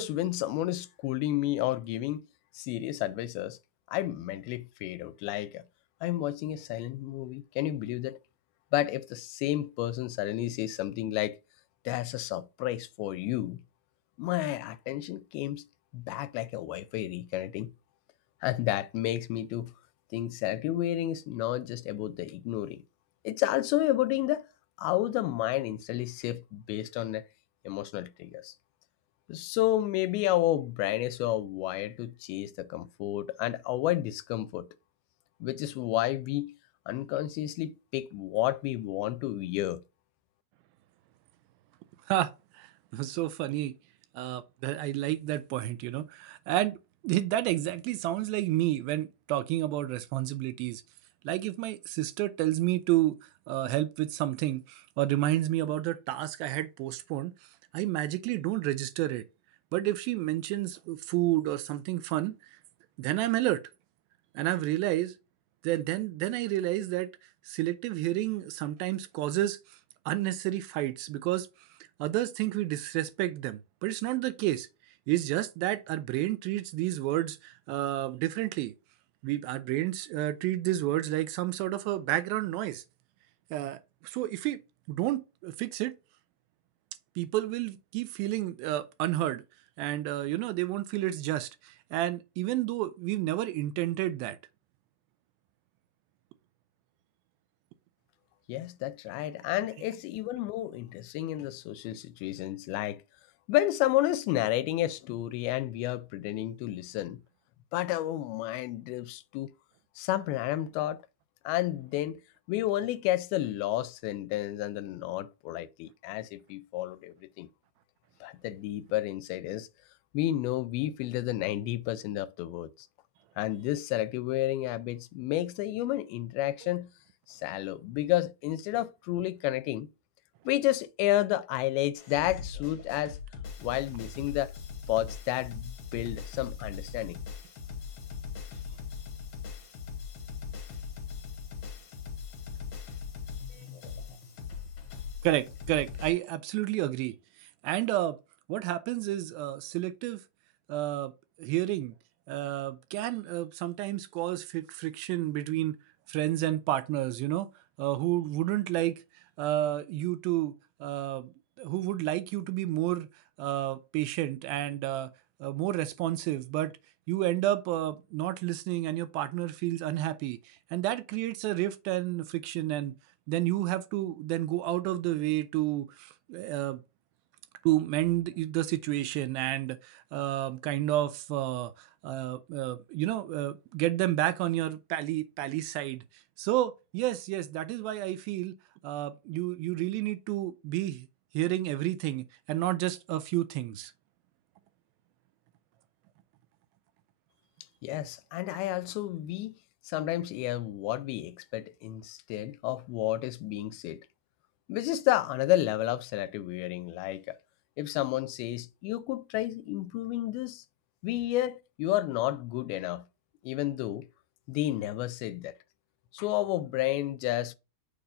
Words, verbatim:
when someone is scolding me or giving serious advices, I mentally fade out. Like I'm watching a silent movie. Can you believe that? But if the same person suddenly says something like, "There's a surprise for you," my attention comes back like a Wi-Fi reconnecting, and that makes me to think selective hearing is not just about the ignoring. It's also about the how the mind instantly shifts based on the emotional triggers. So maybe our brain is so wired to chase the comfort and avoid discomfort, which is why we unconsciously pick what we want to hear. Ha! So funny. Uh, that I like that point, you know. And that exactly sounds like me when talking about responsibilities. Like if my sister tells me to uh, help with something or reminds me about the task I had postponed, I magically don't register it. But if she mentions food or something fun, then I'm alert. And I've realized that then then I realized that selective hearing sometimes causes unnecessary fights because others think we disrespect them, but it's not the case. It's just that our brain treats these words uh, differently. We our brains uh, treat these words like some sort of a background noise. Uh, so if we don't fix it, people will keep feeling uh, unheard, and uh, you know they won't feel it's just, and even though we've never intended that. Yes, that's right. And it's even more interesting in the social situations like when someone is narrating a story and we are pretending to listen, but our mind drifts to some random thought, and then we only catch the lost sentence and the nod politely as if we followed everything. But the deeper insight is we know we filter the ninety percent of the words. And this selective wearing habits makes the human interaction shallow because instead of truly connecting, we just air the highlights that suit us while missing the parts that build some understanding. Correct, correct. I absolutely agree. And uh, what happens is uh, selective uh, hearing uh, can uh, sometimes cause fric- friction between friends and partners, you know, uh, who wouldn't like uh, you to, uh, who would like you to be more uh, patient and uh, uh, more responsive, but you end up uh, not listening and your partner feels unhappy. And that creates a rift and friction. And then you have to then go out of the way to uh, to mend the situation and uh, kind of uh, uh, uh, you know uh, get them back on your pally pally side. So yes, yes, that is why I feel uh, you you really need to be hearing everything and not just a few things. Yes, and I also we sometimes hear what we expect instead of what is being said, which is the another level of selective hearing. Like if someone says you could try improving this, we hear you are not good enough, even though they never said that. So our brain just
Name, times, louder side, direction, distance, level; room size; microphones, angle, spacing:
voice 1, 0.0-2.2 2.5-3.6 3.9-5.6 6.0-8.2 8.7-11.4 11.9-13.6 14.2-15.6 15.9-17.7 18.4-19.7 20.1-22.8 23.2-24.5 24.8-27.3 27.7-28.5 29.3-34.7 35.4-36.5 36.9-39.8 98.5-103.0 103.5-107.2 107.7-109.5 110.0-111.0 111.5-112.2 112.5-117.5 118.2-119.7 120.1-122.9 123.4-126.9 127.3-129.9 130.5-133.2 133.6-134.5 134.9-137.2 197.8-199.5 199.9-204.1 204.7-207.4 207.8-210.6 211.0-213.0 213.4-214.1 214.5-215.5 216.1-217.6, left 14 dB, 85° left, 2.4 m, -31 dB
voice 2, 42.1-42.7 42.9-43.7 44.1-46.8 47.0-50.8 51.2-53.2 53.5-57.3 57.7-59.3 59.7-62.4 63.0-63.6 64.4-65.1 65.6-67.1 67.5-69.6 70.1-71.5 72.0-74.7 75.1-78.7 79.2-82.8 83.5-84.6 84.9-85.9 87.2-89.4 89.8-94.4 143.5-143.6 145.2-147.2 147.6-148.2 148.5-150.2 150.7-151.1 151.4-151.9 152.3-155.8 156.1-157.5 157.8-159.0 159.4-160.6 160.8-161.3 161.6-163.1 163.4-165.1 165.4-166.7 167.1-173.0 173.3-176.8 177.7-186.0 186.4-188.5 188.8-191.1 191.3-193.9, right 15 dB, 85° right, 2.3 m, -30 dB
sound 1, 132.0-146.1, left 6 dB, 60° left, 2.3 m, -40 dB
6.7 x 2.5 x 5.5 m
omnidirectional pair, 4.4 m